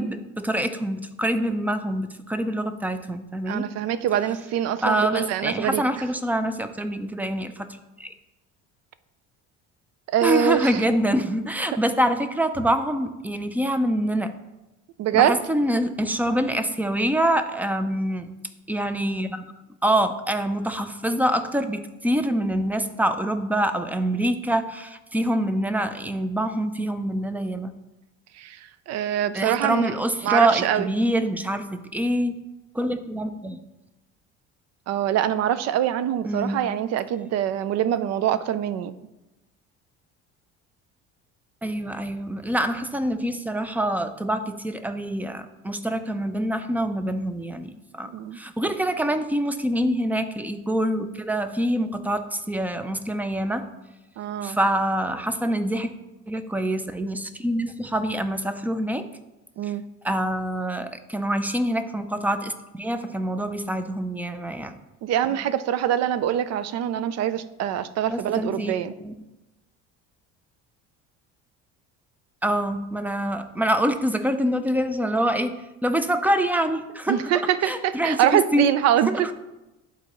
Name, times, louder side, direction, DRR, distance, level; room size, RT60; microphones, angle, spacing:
voice 1, 0.0-3.6 4.8-7.7 8.0-8.1 10.2-14.3 15.1-18.3 18.7-19.5 19.8-27.7 29.3-32.4 32.7-33.6 36.2-36.6 41.6-53.7 54.4-55.9 56.3-59.1 60.0-64.7 68.1-68.7 69.0-69.1 72.4-75.5 75.8-77.3 77.6-78.2 78.5-78.7, right 1 dB, 5° right, 10 dB, 0.4 m, -25 dB
voice 2, 3.5-5.8 10.1-10.9 11.7-11.8 15.0-15.4 28.4-30.0 30.2-30.9 34.9-38.9 48.1-48.4 54.2-54.6 59.6-59.9 65.0-68.9 77.1-79.1, right 10 dB, 60° right, 14 dB, 0.5 m, -24 dB
11.0 x 4.1 x 3.0 m, 1.0 s
supercardioid pair, 100°, 30 cm